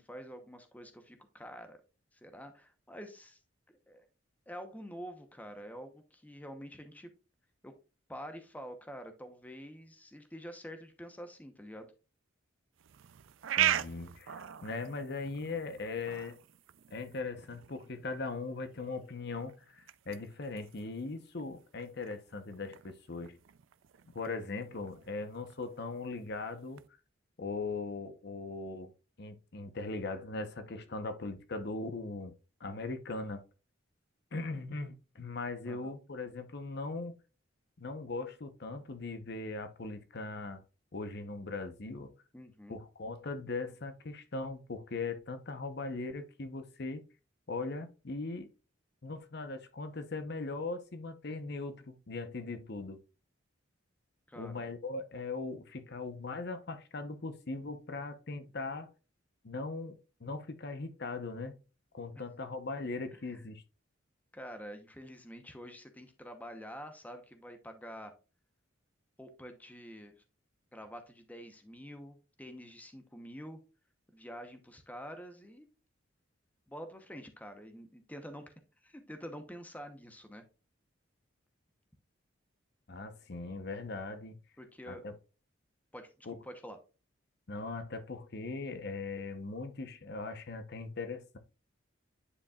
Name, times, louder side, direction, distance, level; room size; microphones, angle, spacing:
voice 1, 0.0-1.8 2.1-3.4 3.7-4.1 4.5-7.1 7.6-7.7 8.1-11.9 35.6-35.9 42.3-42.8 54.3-54.6 63.1-63.4 64.3-68.1 69.2-70.1 70.7-73.6 74.1-75.7 76.7-78.5 78.8-80.4 84.6-85.0 85.9-86.8, equal, 10° left, 0.8 m, -47 dB
sound 1, 12.8-26.9, right 11 dB, 75° right, 0.4 m, -40 dB
voice 2, 13.6-16.4 16.9-23.4 24.1-26.8 27.4-28.9 29.2-32.3 32.6-33.4 34.3-37.2 37.8-40.6 40.9-42.1 42.7-47.0 47.5-48.5 49.0-53.0 54.4-58.9 59.4-61.6 61.9-63.6 82.9-84.4 84.9-85.2 86.2-86.3 87.5-91.4, left 3 dB, 55° left, 0.8 m, -39 dB
9.8 x 5.3 x 2.3 m
head